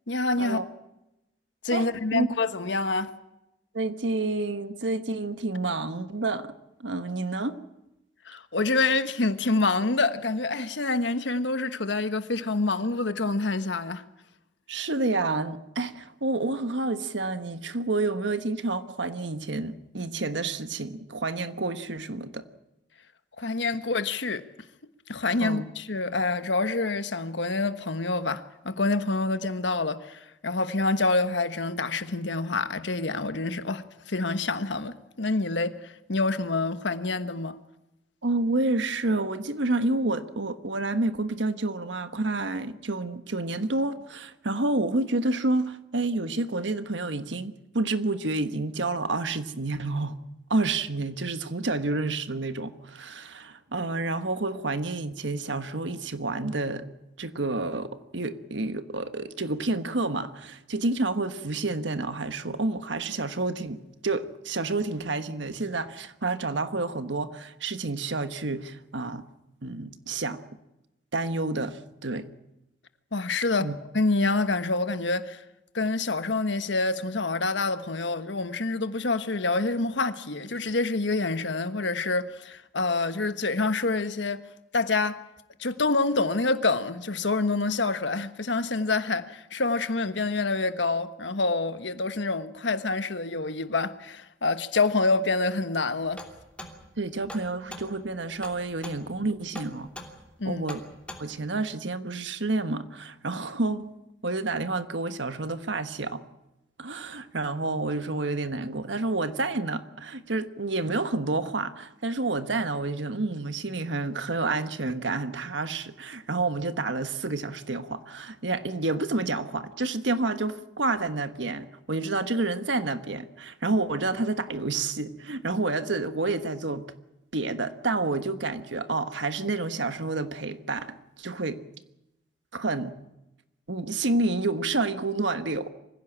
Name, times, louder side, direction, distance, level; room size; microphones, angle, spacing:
voice 1, 0.1-0.6 1.6-3.1 8.3-14.0 23.4-24.4 25.1-37.6 73.1-75.4 75.7-84.4 84.7-85.2 85.6-96.2 100.4-100.7, left 3 dB, 80° left, 1.3 m, -27 dB
voice 2, 1.7-2.3 3.7-6.5 6.8-7.6 14.7-22.5 25.4-25.6 38.2-50.2 50.5-56.9 57.2-69.3 69.6-70.4 71.1-72.3 73.6-73.7 97.0-99.9 100.4-100.8 101.2-103.9 104.2-106.2 106.8-126.9 127.3-131.6 132.5-132.9 133.7-135.7, right 2 dB, 85° right, 1.4 m, -29 dB
sound 1, 96.1-101.2, left 1 dB, 5° left, 2.9 m, -43 dB
24.5 x 16.0 x 8.8 m
head